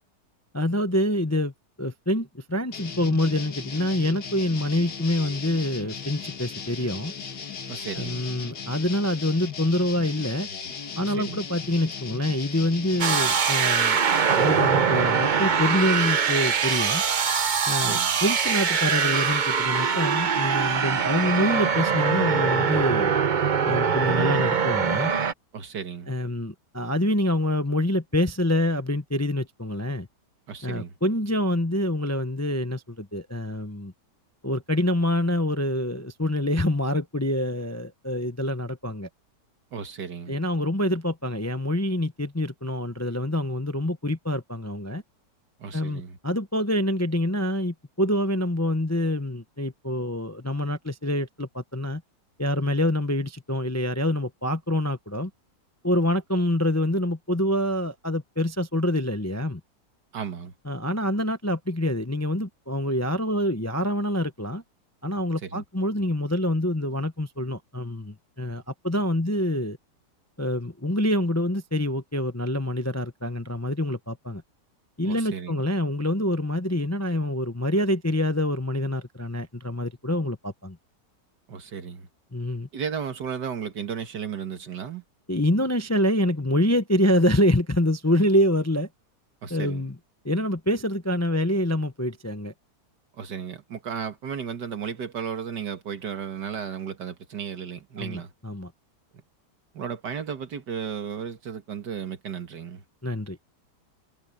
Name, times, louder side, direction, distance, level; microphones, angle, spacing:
voice 1, 0.5-1.5 1.8-7.1 7.9-10.5 11.0-14.0 14.3-17.0 17.7-23.1 23.7-25.1 26.1-30.1 30.6-33.9 34.4-39.1 40.3-45.0 45.7-52.0 52.4-55.3 55.8-59.6 60.7-64.6 65.0-69.8 70.4-74.4 75.0-80.8 82.3-82.7 85.3-88.9 89.5-89.9 90.2-92.5 98.0-98.7 103.0-103.4, left 1 dB, 15° left, 0.6 m, -26 dB
sound 1, 2.7-13.4, left 6 dB, 75° left, 2.3 m, -37 dB
voice 2, 7.7-8.3 11.0-11.4 17.8-18.2 25.5-26.1 30.5-30.9 39.7-40.4 45.6-46.2 60.1-60.5 65.4-65.6 75.0-75.6 81.5-82.1 82.7-85.0 89.4-89.8 93.1-98.3 99.7-102.8, right 7 dB, 75° right, 2.3 m, -34 dB
sound 2, 13.0-25.3, right 6 dB, 45° right, 0.6 m, -23 dB
omnidirectional pair, 1.9 m